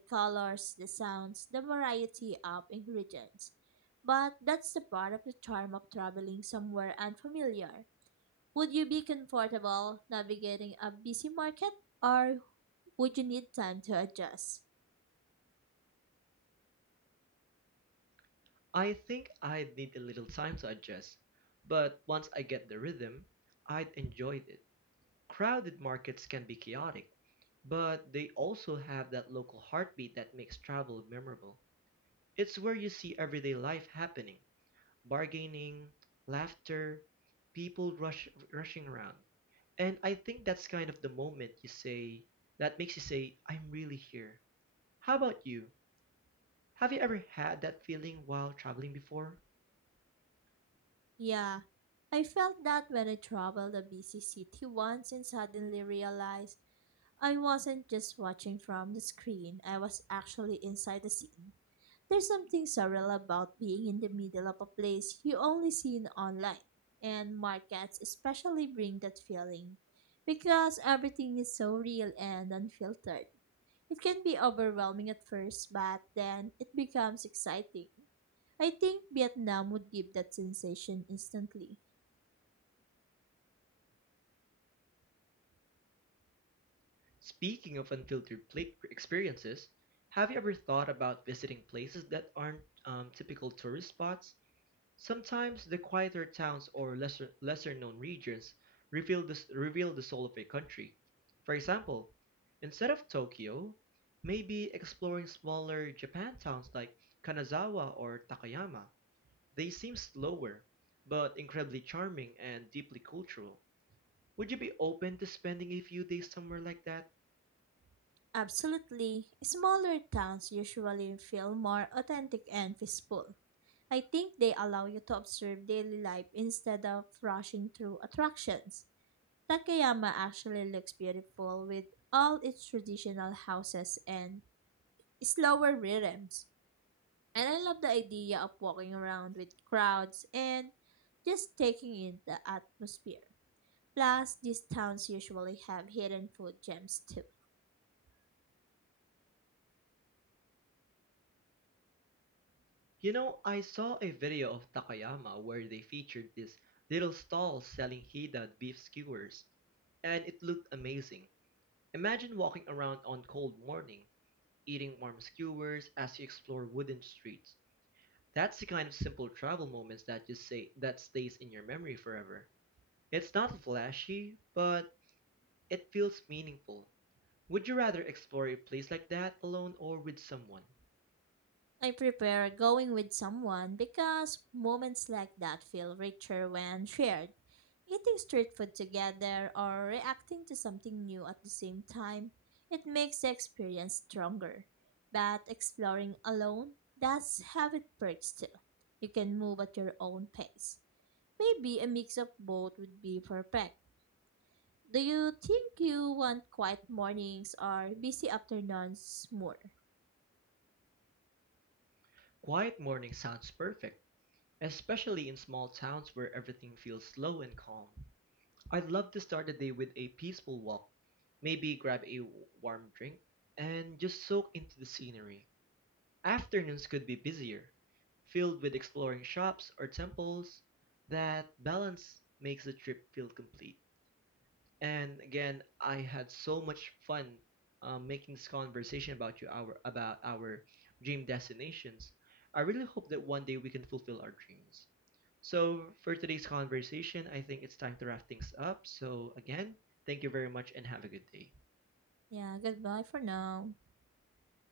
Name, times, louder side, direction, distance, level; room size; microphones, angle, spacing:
voice 1, 0.1-3.3 4.0-7.8 8.6-11.7 12.0-12.4 13.0-14.6 51.2-51.6 52.1-56.5 57.2-61.5 62.1-66.6 67.0-69.8 70.3-73.2 74.0-77.8 78.6-81.7 118.3-123.3 123.9-128.8 129.5-131.8 132.1-134.4 135.2-136.4 137.3-139.5 139.7-140.7 141.3-143.2 144.0-147.2 181.8-187.3 187.9-192.3 192.7-194.6 195.1-198.5 199.0-200.7 201.4-203.7 204.9-209.6 252.3-253.7, right 7 dB, 85° right, 0.4 m, -35 dB
voice 2, 18.7-21.1 21.6-23.2 23.7-24.6 25.3-27.0 27.6-31.5 32.4-34.4 35.0-35.9 36.3-37.0 37.5-39.2 39.8-42.2 42.6-44.4 45.0-45.7 46.8-49.3 87.2-89.7 90.1-94.3 95.0-98.5 98.9-100.9 101.5-102.0 102.6-103.7 104.2-106.9 107.2-108.9 109.6-110.6 111.1-113.6 114.4-117.0 153.0-156.6 156.9-159.4 160.0-161.3 161.9-164.0 164.7-167.4 168.4-172.4 173.1-174.8 175.7-176.8 177.5-180.6 212.4-213.9 214.6-217.9 218.7-220.8 221.4-223.2 223.6-225.4 226.2-227.7 228.3-230.6 231.1-233.7 234.8-237.4 237.8-240.6 241.0-244.8 245.4-249.8 250.1-251.5, right 3 dB, 45° right, 0.8 m, -39 dB
8.6 x 8.2 x 2.9 m
head